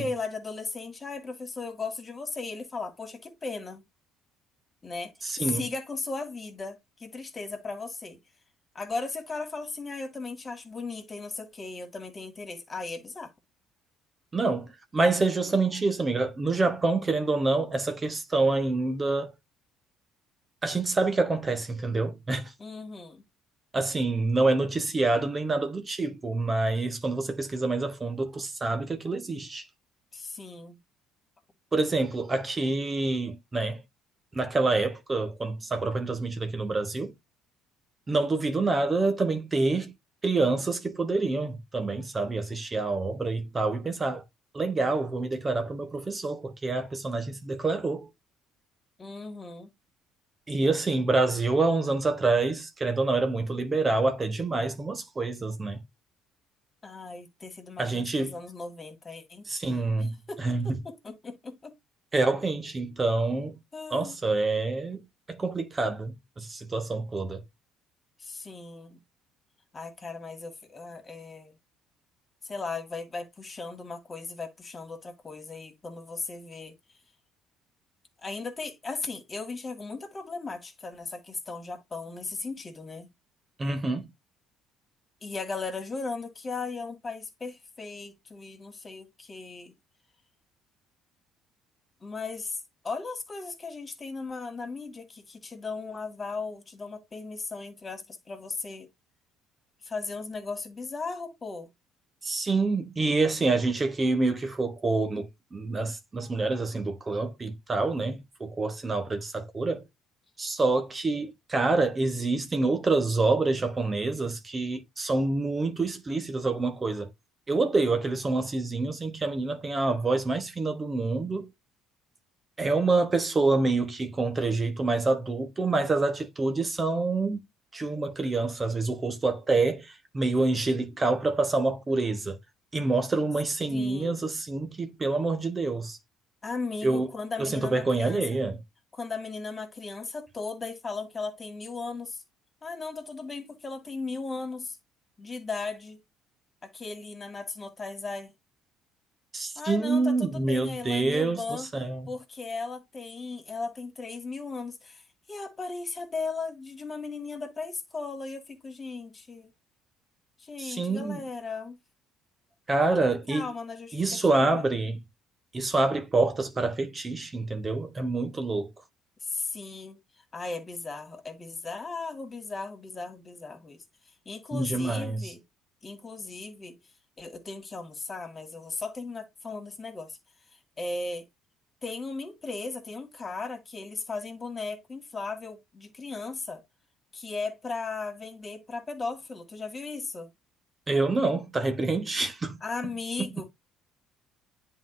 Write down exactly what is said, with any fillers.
cheguei lá de adolescente, ai, professor, eu gosto de você. E ele falar, poxa, que pena, né? Sim. Siga com sua vida. Que tristeza pra você. Agora, se o cara fala assim, ah, eu também te acho bonita e não sei o quê, eu também tenho interesse. Aí é bizarro. Não, mas é justamente isso, amiga. No Japão, querendo ou não, essa questão ainda. A gente sabe que acontece, entendeu? Uhum. Assim, não é noticiado nem nada do tipo, mas quando você pesquisa mais a fundo, tu sabe que aquilo existe. Sim. Por exemplo, aqui, né, naquela época, quando Sakura foi transmitida aqui no Brasil, não duvido nada também ter crianças que poderiam também, sabe, assistir a obra e tal, e pensar, legal, vou me declarar para o meu professor, porque a personagem se declarou. Uhum. E assim, Brasil há uns anos atrás, querendo ou não, era muito liberal, até demais em umas coisas, né? Ai, ter sido A mais gente nos gente, anos noventa, hein? sim, realmente, então, Ah, nossa, é, é complicado essa situação toda. sim. Ai, cara, mas eu, fi- ah, é, sei lá, vai, vai puxando uma coisa e vai puxando outra coisa. E quando você vê. Ainda tem. Assim, eu enxergo muita problemática nessa questão Japão, nesse sentido, né? Uhum. E a galera jurando que ai, é um país perfeito e não sei o quê. Mas olha as coisas que a gente tem numa, na mídia que, que te dão um aval, te dão uma permissão, entre aspas, pra você fazer uns negócios bizarros, pô. Sim, e assim, a gente aqui meio que focou no- nas, nas mulheres assim do clube e tal, né? Focou assim na obra de Sakura. Só que, cara, existem outras obras japonesas que são muito explícitas alguma coisa. Eu odeio aqueles romancezinhos em que a menina tem a voz mais fina do mundo. É uma pessoa meio que com um trejeito mais adulto, mas as atitudes são de uma criança, às vezes o rosto até meio angelical para passar uma pureza. E mostra umas ceninhas Sim. assim que, pelo amor de Deus, Amigo, eu, quando a eu sinto menina é uma vergonha criança, alheia. quando a menina é uma criança toda e falam que ela tem mil anos. Ah, não, tá tudo bem porque ela tem mil anos de idade. Aquele Nanatsu no Taizai. Ah, não, tá Sim, tudo meu bem. Ela é Deus do newborn céu. porque ela tem, ela tem três mil anos. E a aparência dela de, de uma menininha da pré-escola. E eu fico, gente, gente, Sim, galera, cara, e calma na isso justificativa. abre, isso abre portas para fetiche, entendeu? É muito louco. Sim. Ai, é bizarro. É bizarro, bizarro, bizarro, bizarro isso. Demais. Inclusive, inclusive, eu, eu tenho que almoçar, mas eu vou só terminar falando desse negócio. É, tem uma empresa, tem um cara que eles fazem boneco inflável de criança, que é pra vender pra pedófilo. Tu já viu isso? Eu não, tá repreendido. Amigo,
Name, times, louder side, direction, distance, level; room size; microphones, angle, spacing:
voice 1, 0.0-3.8 4.8-8.2 8.7-13.3 22.6-23.2 30.1-30.8 49.0-49.7 56.8-59.5 60.3-61.7 63.7-64.2 68.2-69.0 69.7-71.5 72.4-76.7 78.2-83.1 85.2-89.7 92.0-98.9 99.8-101.7 133.7-134.2 136.4-138.4 138.9-142.2 142.6-144.8 145.2-146.0 146.6-148.3 149.6-151.7 152.1-155.0 155.3-159.5 160.4-161.8 162.8-163.0 163.3-164.7 169.2-170.0 170.3-173.8 174.3-175.4 175.8-176.8 177.2-180.2 180.5-181.3 181.8-186.6 187.1-190.3 192.6-193.5, left 3 dB, 30° left, 2.1 m, -37 dB
voice 2, 5.2-5.7 14.3-19.3 20.6-22.5 23.7-29.7 31.7-33.8 34.3-37.1 38.1-39.9 40.2-44.2 44.5-48.1 50.5-55.8 57.8-58.3 59.5-60.7 62.1-63.6 63.9-67.4 83.6-84.1 102.2-109.8 110.4-117.1 117.5-121.5 122.6-127.4 127.7-132.4 132.7-136.0 136.8-137.1 137.4-138.6 149.3-152.1 160.6-161.2 162.7-163.5 163.9-165.0 165.5-168.7 174.5-175.3 190.9-192.6 193.2-193.3, right 3 dB, 30° right, 1.0 m, -27 dB
10.5 x 3.8 x 2.6 m
hypercardioid pair, 60°, 0 cm